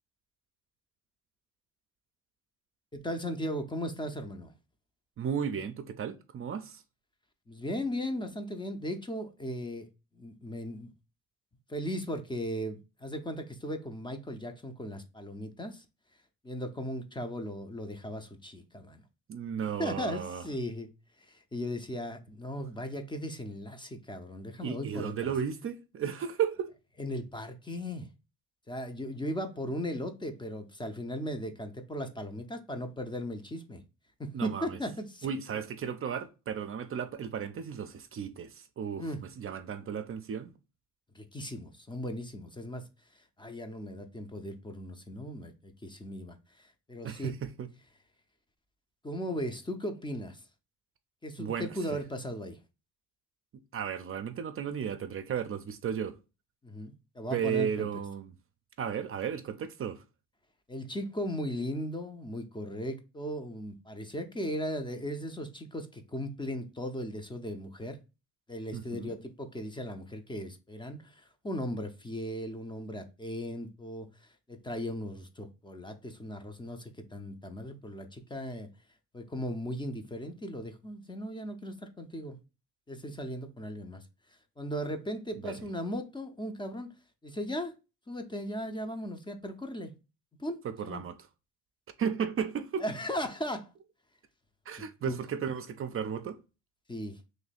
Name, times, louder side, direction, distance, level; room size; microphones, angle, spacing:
voice 1, 2.9-4.5 7.5-9.9 10.1-10.9 11.7-15.8 16.4-19.0 19.8-20.9 21.3-25.3 27.0-28.1 28.7-33.8 34.2-35.3 39.0-39.2 41.1-42.9 43.4-47.3 49.0-50.4 51.2-52.6 56.6-57.9 60.7-68.0 68.5-74.1 74.5-78.7 79.1-82.4 82.9-84.0 84.6-86.9 87.2-87.7 88.1-89.9 90.4-90.6 90.8-91.0 92.8-93.7 95.1-95.2 96.9-97.2, equal, 15° left, 0.6 m, -37 dB
voice 2, 5.2-6.8 19.3-20.5 24.6-26.7 34.3-34.8 35.2-40.5 47.0-47.7 51.4-52.0 53.7-56.2 57.3-58.4 58.8-60.0 68.7-69.1 85.4-85.6 90.6-91.2 92.0-92.8 94.7-96.4, right 7 dB, 45° right, 0.5 m, -34 dB
3.2 x 2.7 x 4.0 m
cardioid pair, 90°, 30 cm